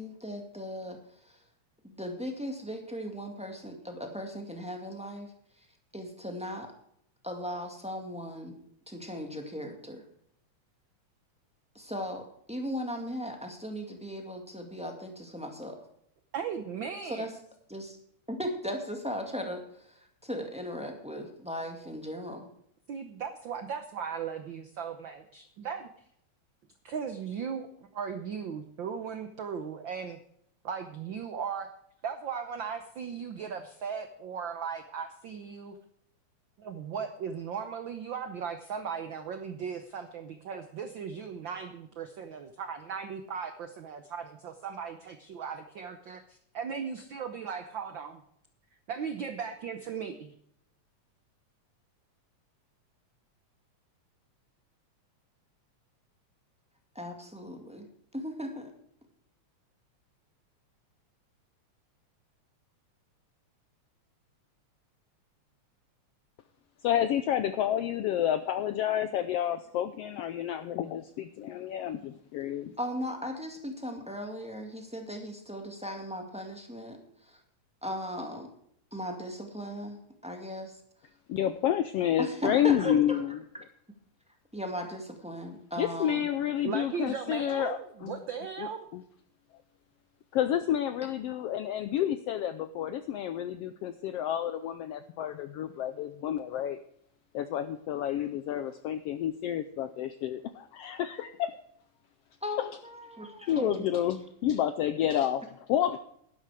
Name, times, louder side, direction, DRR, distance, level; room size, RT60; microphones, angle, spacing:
voice 1, 0.0-1.4 1.8-5.3 5.6-5.7 5.9-6.7 7.2-8.5 8.9-10.0 11.7-15.8 17.1-17.3 17.7-18.0 18.3-22.5 56.9-57.9 58.1-58.7 72.8-77.4 77.8-78.5 78.9-80.8 82.2-83.2 84.5-86.3 102.4-103.8, equal, 5° right, 3 dB, 1.2 m, -37 dB
voice 2, 16.3-17.3 22.9-25.9 26.8-30.2 30.6-31.7 32.0-35.8 36.6-48.2 48.9-50.3 86.6-88.9, right 6 dB, 85° right, 8 dB, 1.0 m, -37 dB
voice 3, 66.8-72.7 81.3-83.4 85.8-88.2 88.6-89.0 90.3-96.8 97.3-101.6 103.5-106.0, left 10 dB, 90° left, 11 dB, 1.3 m, -30 dB
12.0 x 11.0 x 4.8 m, 0.70 s
omnidirectional pair, 3.4 m